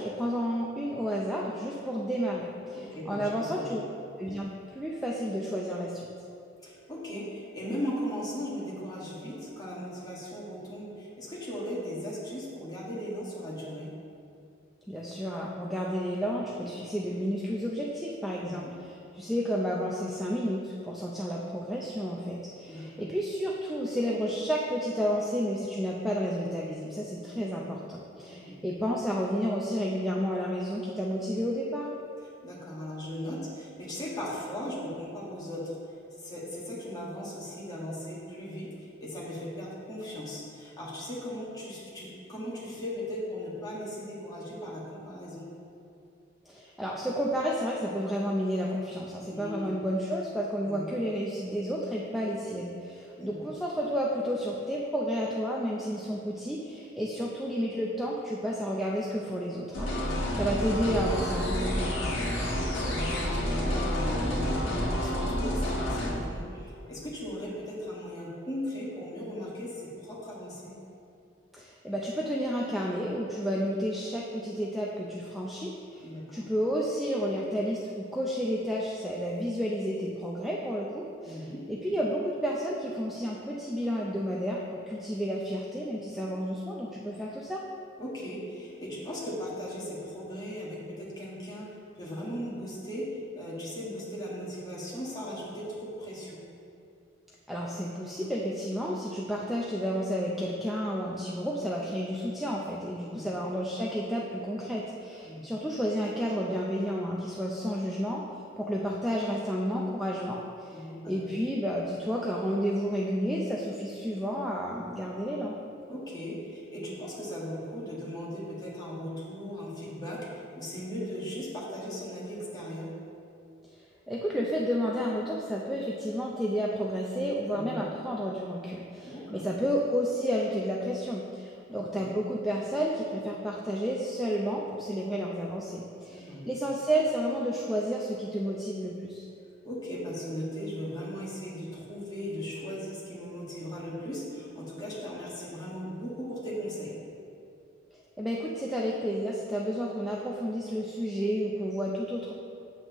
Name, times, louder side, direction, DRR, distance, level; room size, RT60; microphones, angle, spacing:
voice 1, 0.0-3.8 4.2-6.1 14.9-31.9 46.4-62.2 71.5-87.6 97.5-115.6 124.1-139.2 148.2-152.3, equal, ahead, -4 dB, 0.5 m, -31 dB
voice 2, 2.7-3.8 6.6-13.9 18.3-18.7 22.7-22.9 28.2-28.6 32.4-35.7 36.2-45.5 49.3-49.7 50.6-50.9 53.2-53.5 59.9-60.2 62.4-64.7 65.0-70.7 76.0-76.5 81.2-81.6 88.0-91.7 91.9-96.4 103.0-103.2 105.2-105.5 110.7-111.3 115.9-122.9 127.5-127.8 129.0-129.5 131.7-132.1 136.1-136.4 139.6-147.0, equal, 20° left, -7 dB, 1.6 m, -38 dB
sound 1, 59.7-66.1, equal, 65° left, 1.3 m, -29 dB
8.1 x 7.2 x 3.0 m, 2.5 s
head